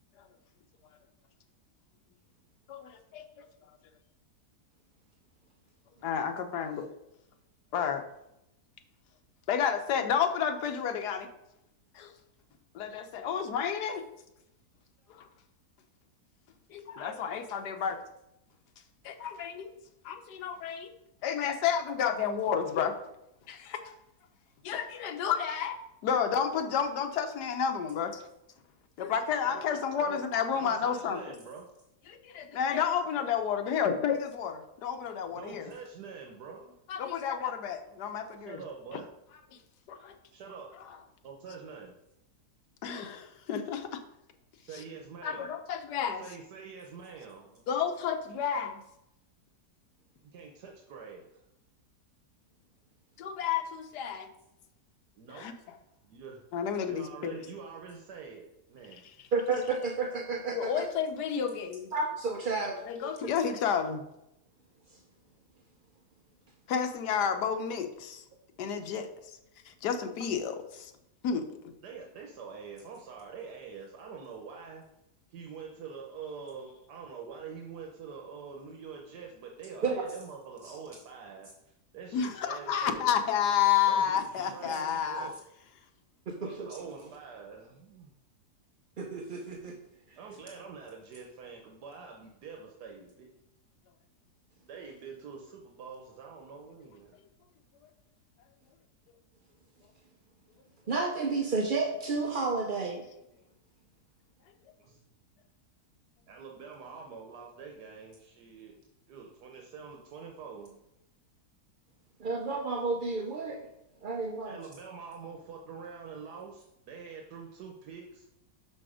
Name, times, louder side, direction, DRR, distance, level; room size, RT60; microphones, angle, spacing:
voice 1, 2.7-3.4 6.0-6.9 7.7-8.1 9.5-11.3 11.9-12.1 12.7-14.1 15.1-15.3 16.7-18.0 19.0-19.7 20.0-20.9 21.2-22.9 23.5-23.9 24.6-28.2 29.0-31.2 32.1-35.7 36.9-38.6 39.9-40.1 40.9-41.0 42.8-44.0 44.7-44.8 45.2-46.2 47.7-48.8 53.2-54.3 55.3-55.5 56.5-57.4 58.9-59.3 60.5-61.9 62.9-64.0 66.7-68.2 68.6-69.4 69.6-70.9 71.2-71.7 82.1-85.3, left 7 dB, 85° left, 7 dB, 1.4 m, -31 dB
voice 2, 29.4-30.2 30.5-31.7 35.3-36.8 38.4-39.1 40.3-40.7 41.2-41.9 44.6-45.5 46.2-47.6 50.2-51.4 55.2-55.5 56.0-56.4 56.8-59.1 71.8-74.8 75.3-81.5 81.9-83.2 83.9-85.3 86.4-88.1 90.2-93.3 94.7-97.2 104.8-105.0 106.3-108.7 109.1-110.8 114.4-118.3, right 5 dB, 80° right, 1 dB, 1.4 m, -45 dB
voice 3, 59.3-60.8 61.9-62.8 79.8-80.1 80.7-80.8 86.3-86.8 89.0-89.8 100.9-103.0 112.2-113.6 114.0-114.6, right 3 dB, 55° right, 1 dB, 0.6 m, -31 dB
6.3 x 5.1 x 4.9 m, 0.85 s
omnidirectional pair, 1.7 m